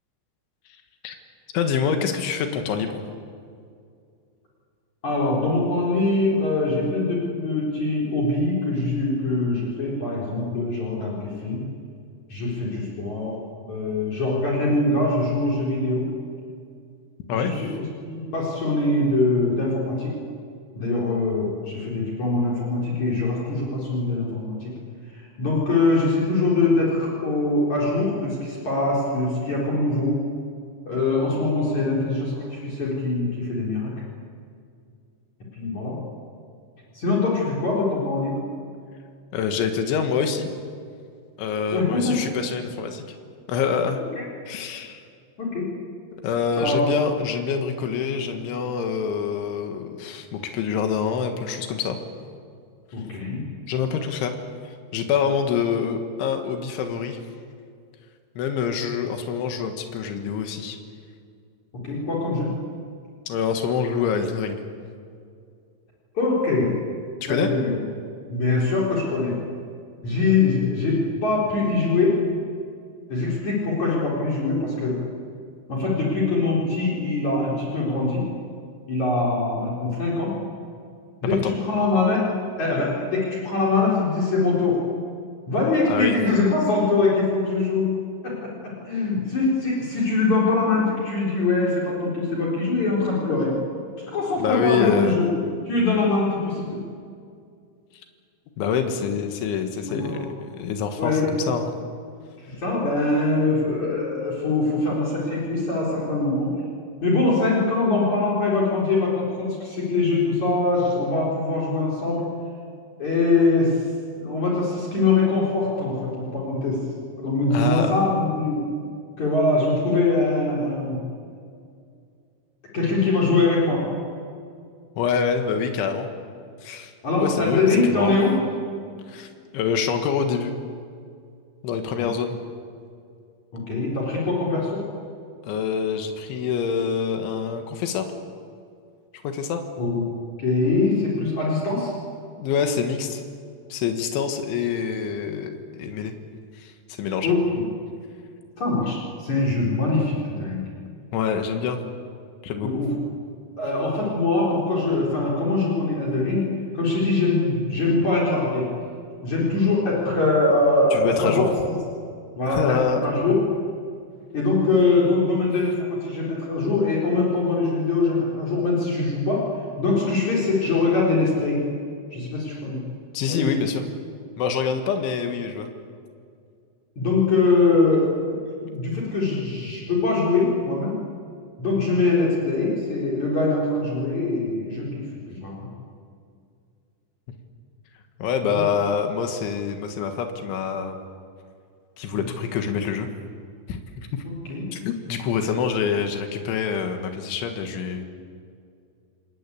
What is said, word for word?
Tiens, dis-moi, qu'est-ce que tu fais de ton temps libre? Alors, dans mon temps libre, euh, j'ai plein de petits hobbies que je, que je fais. Par exemple, je regarde des films, je fais du sport, euh, je regarde les mangas, je joue aux jeux vidéo. Je Ouais. suis aussi passionné de, d'informatique. D'ailleurs, euh, j'ai fait des diplômes en informatique et je reste toujours passionné de l'informatique. Donc, euh, j'essaie toujours de- d'être au- à jour de ce qui se passe, de ce qu'il y a comme nouveau. Euh, en ce moment, c'est l'intelligence artificielle qui, qui fait des miracles. Et puis voilà. Sinon, toi, tu fais quoi de ton temps libre? Euh, j'allais te dire, moi aussi. Euh, moi aussi, je suis passionné d'informatique. Euh, Ok, ok. euh, j'aime bien, Alors, j'aime bien bricoler, j'aime bien euh, pff, m'occuper du jardin et plein de choses comme ça. ok. J'aime un peu tout faire. J'ai pas vraiment de un hobby favori. Même euh, je, en ce moment, je joue un petit peu aux jeux vidéo aussi. Ok, quoi comme jeu? Euh, en ce moment, je joue à Elden Ring. Ok. Tu connais? Elden Ring. Bien sûr que je connais. J'ai j'ai j'ai pas pu y jouer. J'explique pourquoi j'ai pas pu y jouer. Parce que, en fait, depuis que mon petit, il a un petit peu grandi, il a maintenant cinq ans, T'as pas dès le que tu temps. prends la manette, eh ben, dès que tu prends la manette, il te dit c'est mon tour. Va lui Ah oui. expliquer que c'est pas son tour et qu'il faut que je joue. Si, si, si tu lui donnes pas la manette et que tu lui dis, ouais, c'est pas ton tour, c'est moi qui joue, il est en train de pleurer. Tu te concentres Bah d'abord oui. dans le euh, jeu. Tu lui donnes la manette et puis c'est tout. Bah ouais, mais c'est, c'est, c'est, c'est- les enfants, c'est Ouais, comme ça, hein. c'est ça, ben, euh, faut, faut faire des sacrifices à certains moments. Mais bon, cinq ans, donc par après, il va grandir, il va comprendre ce que c'est que les jeux, tout ça. On va pouvoir jouer ensemble. Et c'est- on va dire, c'est ce qui me réconforte, en fait, en parenthèse. En me disant Ah, ça, je me dis que voilà, je vais trouver un- un- quelqu'un qui va jouer avec moi. ouais, ouais, bah oui, carrément. Ouais, Alors, c'est beau, Elden c'est Ring, plus t'en es marrant. où? Euh, je suis encore au début, dans les premières zones. Ok, t'as pris quoi comme perso? Euh, j'ai pris euh, un confesseur, je crois que c'est ça. Ok, c'est plus à distance? Ouais, c'est mixte. C'est distance et, et mêlée. C'est mélangé. Ok, ça marche. C'est un jeu magnifique, Elden Ring. Ouais, j'aime bien. J'aime De beaucoup. ouf. Euh, en fait, moi, pourquoi je, enfin, comment je connais Elden Ring? Comme je t'ai dit, j'aime, j'aime pas être largué. J'aime toujours être, euh, Tu veux à, à être à savoir, jour? ce- voilà, être à jour. Et donc, euh, dans le domaine de l'informatique, j'aime être à jour. Et en même temps, dans les jeux vidéo, j'aime être à jour, même si je joue pas. Donc, ce que je fais, c'est que je regarde les let's play. Je sais pas si tu connais. Si, si, oui, bien sûr. Moi, je regarde pas, mais oui, je vois. Donc, euh, du fait que je ne peux pas jouer moi-même, donc je mets un let's play. C'est le gars, il est en train de jouer et je kiffe. Et puis voilà. Ouais, Donc, bah, moi, c'est, moi, c'est ma femme qui m'a, qui voulait à tout prix que je lui mette le jeu. ok. Du coup, récemment, j'ai, j'ai récupéré euh, ma PlayStation et je lui,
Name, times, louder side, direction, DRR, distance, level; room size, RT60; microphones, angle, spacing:
voice 1, 1.5-3.0 17.3-17.5 39.3-40.5 41.4-43.0 43.5-44.0 44.5-45.0 46.2-52.0 53.7-54.3 54.9-57.2 58.4-60.8 63.3-64.6 67.2-67.5 81.3-81.4 85.9-86.2 94.4-95.2 98.6-101.2 101.5-101.7 117.5-118.0 125.0-126.1 126.6-126.9 127.2-127.6 127.9-128.2 129.1-129.3 129.5-130.5 131.6-132.4 135.4-138.1 139.2-139.6 142.4-143.2 143.7-145.5 145.8-146.1 146.6-147.3 151.1-151.8 152.4-152.7 160.9-161.5 162.5-163.1 173.1-173.8 174.4-175.7 188.2-191.0 192.0-193.1 193.7-194.2 194.7-198.0, left 7 dB, 85° left, 5 dB, 4.0 m, -26 dB
voice 2, 5.0-11.7 12.3-13.4 13.7-16.1 17.3-17.7 18.0-20.2 20.8-24.7 25.1-30.2 30.9-33.9 35.5-36.0 36.9-38.4 41.7-42.2 44.2-44.3 45.4-45.7 46.6-47.1 52.9-53.4 61.8-62.5 66.1-66.7 67.3-67.8 68.3-69.4 70.0-72.2 73.1-75.0 75.7-78.2 78.9-80.3 81.2-82.3 82.6-84.8 85.5-87.9 88.2-93.5 94.1-95.3 95.6-96.8 99.8-100.2 101.0-101.4 102.6-106.5 107.0-112.2 113.0-113.8 114.2-116.8 117.2-118.6 119.2-121.0 122.7-123.9 127.0-128.3 132.0-132.1 133.5-134.9 139.8-140.1 140.4-141.9 147.2-147.6 148.6-150.6 152.6-152.9 153.6-156.5 156.7-158.7 159.2-161.5 162.4-163.4 164.3-169.5 169.8-171.6 172.1-172.8 173.2-173.7 177.0-181.0 181.6-185.7 188.5-188.6 192.1-192.2 194.3-194.7, left 3 dB, 40° left, -2 dB, 5.2 m, -23 dB
28.0 x 20.0 x 8.5 m, 2.3 s
omnidirectional pair, 5.3 m